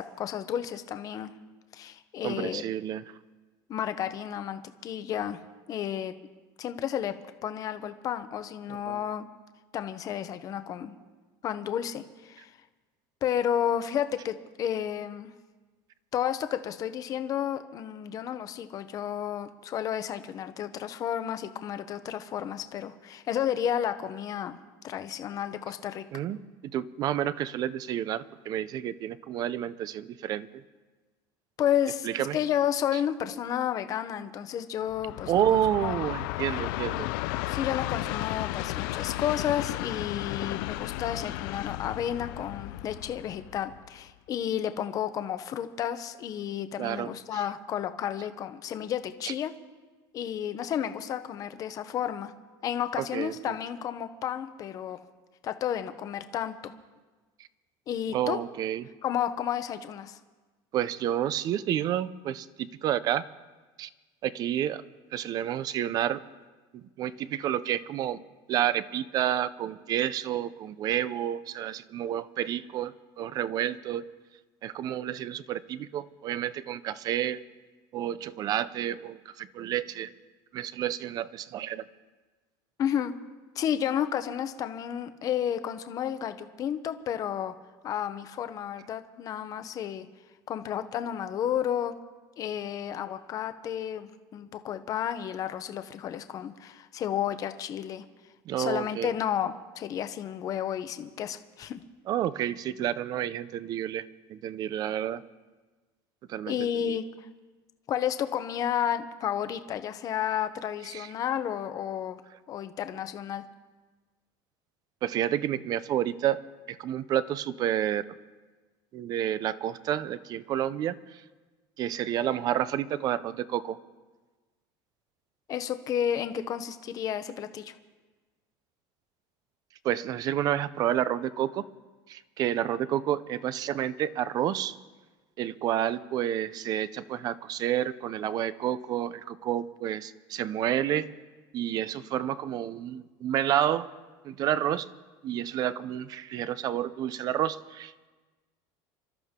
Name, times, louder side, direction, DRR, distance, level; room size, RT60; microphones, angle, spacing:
voice 1, 0.0-1.3 1.7-2.6 3.7-5.4 5.7-6.1 6.6-7.1 7.4-9.3 9.7-10.9 11.4-12.5 13.2-15.3 16.1-24.6 24.8-26.0 31.6-35.9 37.5-49.5 50.1-52.3 52.6-55.0 55.4-56.7 57.9-58.4 59.0-60.2 82.8-83.1 83.6-87.5 87.8-90.1 90.5-91.9 92.4-98.0 98.6-101.8 106.5-107.3 107.9-112.2 112.5-113.4 125.5-127.8, left 9 dB, 35° left, 10 dB, 0.8 m, -31 dB
voice 2, 2.2-3.0 8.9-9.0 26.1-26.4 26.7-30.5 32.0-32.4 35.3-37.1 46.8-47.1 53.0-53.6 58.1-58.8 60.7-63.2 63.8-63.9 64.2-64.8 65.1-66.2 66.7-68.2 68.5-74.1 74.6-77.4 77.9-80.1 80.5-81.8 98.5-99.1 102.1-104.0 104.3-105.2 106.3-107.0 110.9-111.1 115.0-116.4 116.7-118.1 118.9-121.0 121.8-123.8 129.8-131.6 132.1-134.8 135.4-141.1 141.5-143.9 144.2-144.9 145.2-148.1, right 11 dB, 35° right, 17 dB, 0.5 m, -30 dB
Train, 34.9-44.1, left 17 dB, 85° left, 0.5 m, -34 dB
26.5 x 13.0 x 3.7 m, 1.3 s
cardioid pair, 165°, 11 cm